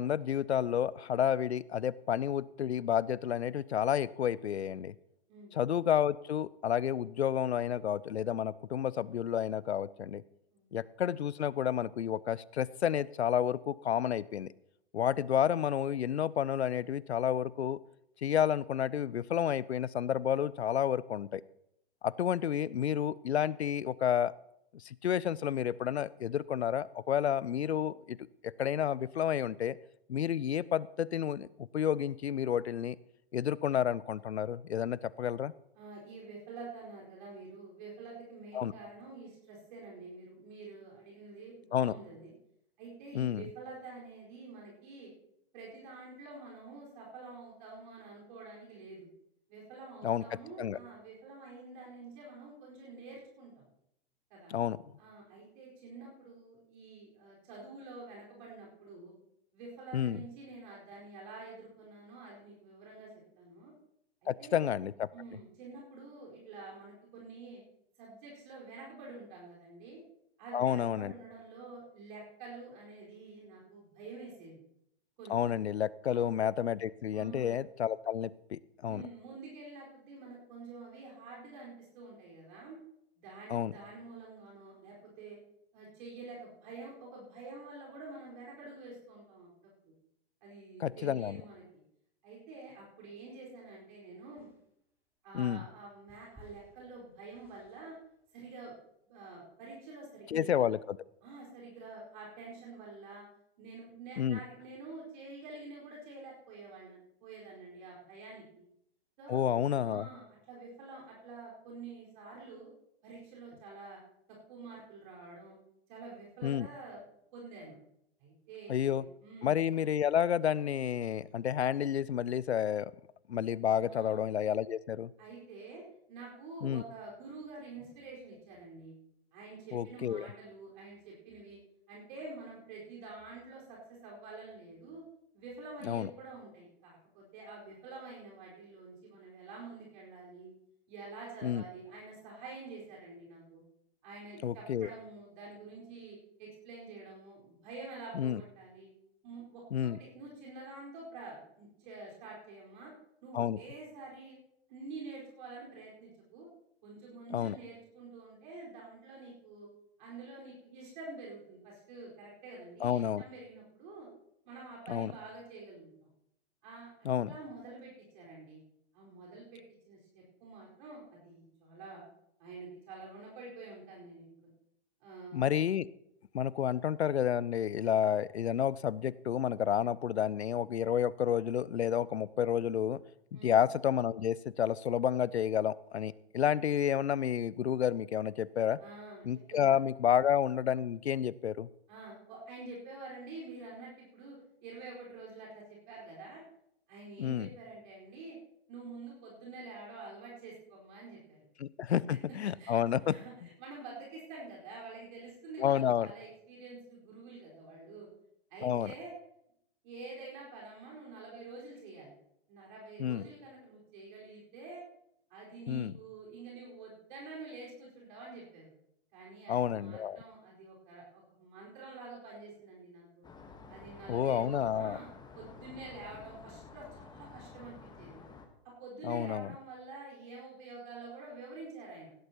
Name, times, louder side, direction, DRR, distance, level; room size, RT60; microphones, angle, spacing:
voice 1, 0.0-4.9 5.6-10.2 10.7-14.5 14.9-17.8 18.2-21.4 22.0-24.3 24.8-28.2 28.4-29.8 30.1-31.5 31.7-33.0 33.3-35.5 38.5-38.7 41.7-42.0 43.1-43.4 50.0-50.2 50.6-50.8 54.5-54.8 59.9-60.2 64.3-65.1 70.5-71.1 75.3-79.0 83.5-83.7 90.8-91.4 95.3-95.6 100.3-101.0 104.2-104.4 109.3-110.1 116.4-116.7 118.7-119.0 119.4-122.9 123.3-125.1 126.6-126.8 129.7-130.3 135.8-136.1 141.4-141.6 144.4-144.9 148.1-148.4 149.7-150.0 153.3-153.6 157.3-157.6 162.8-163.2 164.9-165.1 167.0-167.4 175.3-175.9 176.3-183.0 183.3-188.8 189.2-191.7 197.2-197.5 201.6-203.2 205.6-206.1 208.6-208.9 213.0-213.3 215.7-215.9 219.5-220.2 224.1-225.0 229.0-229.5, left 9 dB, 85° left, 22 dB, 0.5 m, -30 dB
voice 2, 5.3-5.6 10.5-10.7 35.7-42.3 42.8-45.1 45.5-49.1 49.5-53.7 54.3-54.5 55.0-59.1 59.5-63.7 64.2-64.6 65.1-67.6 68.0-70.0 70.4-74.6 75.2-75.4 76.0-76.4 77.1-77.6 78.9-82.8 83.1-85.4 85.7-89.9 90.4-91.8 92.2-94.5 95.2-98.0 98.3-98.7 99.0-100.7 101.2-103.2 103.6-108.7 109.2-109.4 109.8-112.7 113.0-114.0 114.3-115.6 115.9-117.0 117.3-117.8 118.2-119.5 123.8-124.2 125.2-125.8 126.1-128.9 129.3-131.6 131.9-135.0 135.3-140.5 140.9-143.6 144.0-148.9 149.2-152.9 153.2-154.4 154.7-156.5 156.8-159.7 160.0-164.1 164.4-166.1 166.6-166.9 167.3-168.6 168.9-172.0 172.4-174.5 175.0-175.5 183.3-183.6 188.8-189.8 191.9-196.4 196.9-198.4 198.7-201.4 201.9-203.3 203.6-208.1 208.5-209.1 209.8-212.2 212.5-214.8 215.3-218.7 219.1-223.3 223.7-225.1 225.4-228.2 228.8-232.1, right 3 dB, 50° right, -4 dB, 4.8 m, -48 dB
sound 1, 93.3-93.8 94.4-99.7, equal, 10° right, 4.1 m, -63 dB
sound 2, 223.2-228.5, left 5 dB, 15° left, 1.4 m, -51 dB
17.0 x 12.0 x 3.0 m, 0.77 s
figure-of-eight pair, 110°, 32 cm